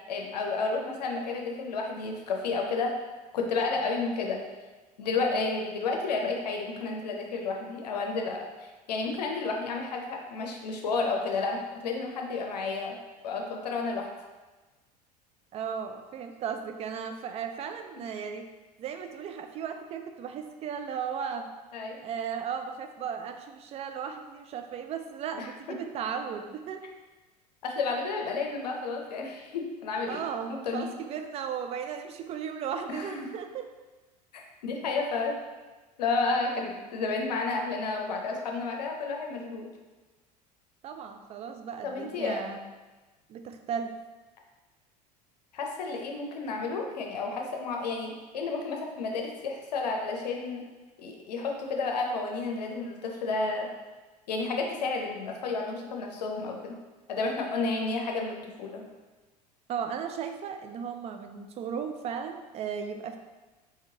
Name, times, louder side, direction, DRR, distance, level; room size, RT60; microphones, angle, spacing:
voice 1, 0.1-2.9 3.3-4.4 5.0-13.0 13.2-14.1 21.7-22.0 25.4-25.5 27.6-30.2 30.5-30.9 32.9-33.2 34.3-35.3 36.0-39.7 41.8-42.4 45.5-50.7 51.0-53.7 54.3-56.7 57.1-58.8, left 3 dB, 75° left, 2 dB, 0.6 m, -31 dB
voice 2, 15.5-18.5 18.8-21.5 22.0-26.8 30.1-33.6 40.8-42.6 43.3-43.9 59.7-63.2, right 7 dB, 30° right, 6 dB, 0.4 m, -36 dB
3.6 x 3.3 x 2.7 m, 1.2 s
figure-of-eight pair, 75°, 21 cm